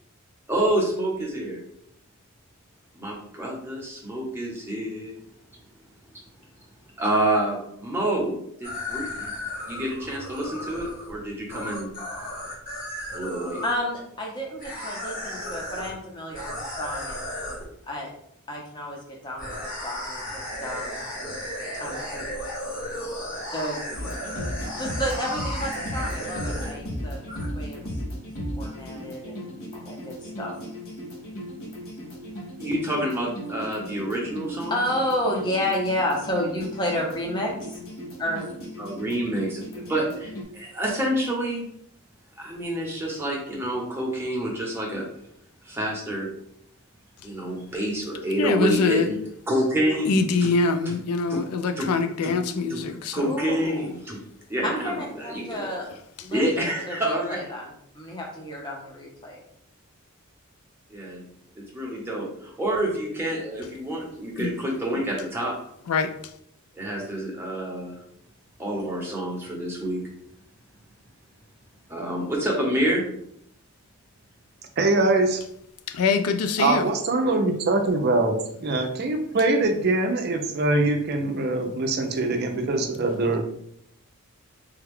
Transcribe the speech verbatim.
Oh, Smoke is here. My brother Smoke is here. Uh, Mo, did you get a chance to listen to it, or did you come in a little late? Um, I didn't get to listen to it, but I'm familiar with the song. And I I can always get down with the song. Just, um, um, the, just the everything about the song, like the way it's formatted and all that good stuff. You talking about uh, the original song? Oh, yeah, yeah. So you played a remix? Or a remix of it. But essentially, I mean, it's just like, you know, Cocaine with just like a faster, you know, bass or eight oh eight. Yeah, it was a Cocaine. E D M, you know, electronic dance music. So. Cocaine. Yeah. I'm going to have to listen yeah. to the replay then. I'm going to have to hear it on the replay. Yeah. It's really dope. Or if you can't, if you want, you could click the link at the top. Right. It has this, uh, all of our songs for this week. Um, what's up, Amir? Hey guys. Hey, good to see uh, you. What song are you talking about? Uh, can you play it again if uh, you can uh, listen to it again? Because uh, there.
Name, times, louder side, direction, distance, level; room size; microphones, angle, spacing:
voice 1, 0.5-1.6 3.0-5.1 7.0-9.3 9.7-11.9 13.1-13.6 32.6-34.8 38.8-41.6 42.4-45.0 45.6-46.3 47.2-49.2 49.5-50.5 50.9-51.0 51.3-51.5 51.8-51.9 52.2-52.3 52.7-52.9 53.1-54.2 54.5-55.6 56.3-57.4 60.9-61.3 61.6-65.5 66.8-68.0 68.6-70.0 71.9-73.1, right 1 dB, 10° right, 0.8 m, -28 dB
sound 1, 8.6-13.7 14.6-15.9 16.3-17.6 19.4-26.9 27.3-27.5, left 1 dB, 40° left, 1.1 m, -34 dB
voice 2, 13.6-16.5 16.8-17.3 17.9-18.1 18.5-19.5 19.8-21.0 21.8-22.3 23.5-23.8 24.8-27.2 27.5-27.8 28.6-30.5 34.7-37.5 38.2-38.5 53.2-53.8 54.6-55.9 56.2-57.6 57.9-59.4, equal, 20° left, 0.7 m, -31 dB
sound 2, 23.9-40.4, equal, 70° left, 0.9 m, -36 dB
voice 3, 48.4-49.0 50.1-53.3 64.4-64.5 65.9-66.1 75.9-76.9, left 4 dB, 90° left, 0.4 m, -24 dB
voice 4, 74.8-75.4 76.6-83.4, right 2 dB, 45° right, 0.4 m, -23 dB
3.4 x 2.2 x 3.5 m
head